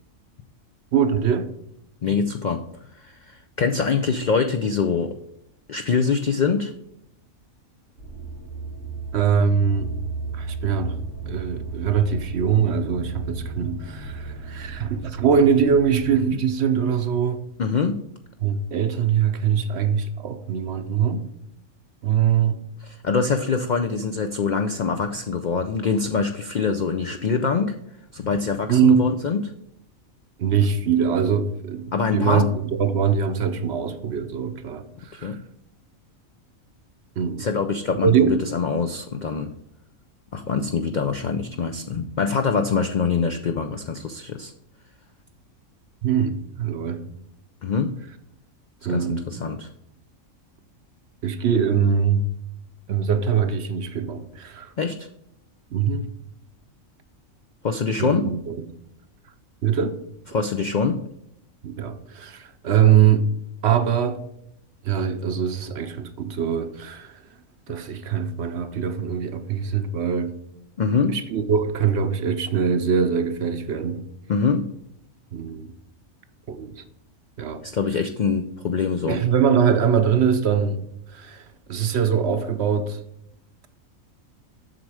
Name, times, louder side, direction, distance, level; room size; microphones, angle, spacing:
voice 1, 0.9-1.5 9.1-9.9 10.3-11.0 11.3-17.4 18.4-21.3 22.0-22.6 28.7-29.1 30.4-35.4 37.2-37.5 38.0-38.4 46.0-47.0 48.8-49.4 51.2-52.3 52.9-54.7 55.7-56.1 58.0-58.7 59.6-60.0 61.6-63.3 63.6-64.2 64.8-67.2 67.7-70.4 71.1-74.0 75.3-75.7 76.5-76.8 77.4-77.7 79.1-80.8 81.1-83.0, right 7 dB, 60° right, 0.8 m, -22 dB
voice 2, 2.0-2.6 3.0-5.2 5.7-6.7 17.6-18.0 22.8-27.8 28.1-29.4 31.9-32.5 35.2-35.4 37.4-38.2 38.4-39.5 40.3-44.5 47.6-48.0 48.9-49.7 54.8-55.1 57.6-58.3 60.3-61.0 70.8-71.2 74.3-74.7 77.6-79.2, left 5 dB, 65° left, 0.4 m, -24 dB
sound 1, 8.0-16.1, right 4 dB, 85° left, 2.6 m, -34 dB
7.6 x 6.4 x 4.8 m
omnidirectional pair, 1.4 m